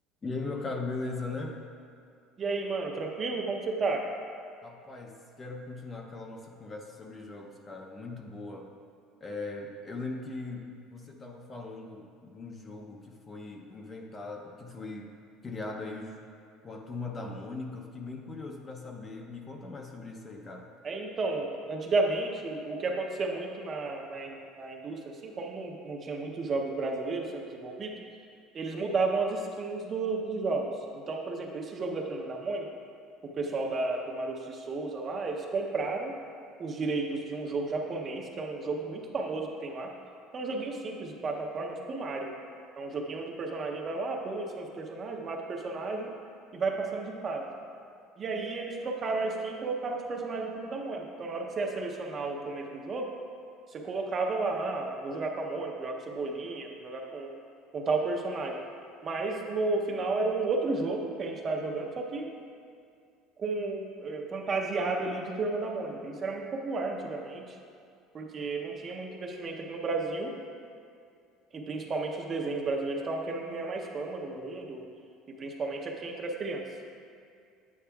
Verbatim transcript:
E aí, meu caro, beleza, né? E aí, mano, tranquilo? Como você tá? Rapaz, quero continuar aquela nossa conversa sobre jogos, cara, muito boa. É, eu lembro que você estava falando de um jogo que foi inventado, que foi criado aí com a Turma da Mônica. Eu fiquei bem curioso para saber. Me conta mais sobre isso aí, cara. É, então, antigamente, o, o que acontecia muito na, na, in- na indústria, assim, como não, não tinha muitos jogos brasileiros sendo desenvolvidos, eles mudavam as skins do- dos jogos. Então, por exemplo, esse jogo da Turma da Mônica, o pessoal da, do Maurício de Souza lá, eles compraram os direitos de um jogo japonês, que é um jogo muito famoso que tem lá. É um joguinho simples de plataforma, tipo Mario. É um joguinho onde o personagem vai lá, pula em cima dos personagens, mata o personagem e vai passando de fase. E aí eles trocaram a skin e colocaram os personagens do Turma da Mônica. Então na hora que você ia selecionar o começo do jogo, você colocava lá, ah, vou jogar com a Mônica, vou jogar com a Cebolinha, vou jogar com, com tal personagem. Mas no final era um outro jogo que a gente estava jogando, só que com eh, fantasiado ali de Turma da Mônica. Isso era muito popular antigamente, porque não tinha muito investimento aqui no Brasil, e principalmente os desenhos brasileiros estavam querendo ganhar mais fama no mundo, e principalmente aqui entre as crianças.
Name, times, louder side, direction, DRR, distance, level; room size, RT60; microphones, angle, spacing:
voice 1, 0.2-1.6 4.6-8.7 9.2-15.1 15.4-16.2 16.6-20.7, left 3 dB, 20° left, 2 dB, 0.5 m, -39 dB
voice 2, 2.4-4.1 20.8-28.0 28.5-32.7 33.2-36.1 36.6-39.9 40.3-42.3 42.8-46.1 46.5-47.5 48.2-53.1 53.7-57.3 57.7-58.6 59.0-62.3 63.4-67.6 68.1-70.3 71.5-74.9 75.3-76.6, right 3 dB, 25° right, 2 dB, 0.6 m, -33 dB
9.3 x 8.4 x 2.2 m, 2.3 s
cardioid pair, 170°, 0 cm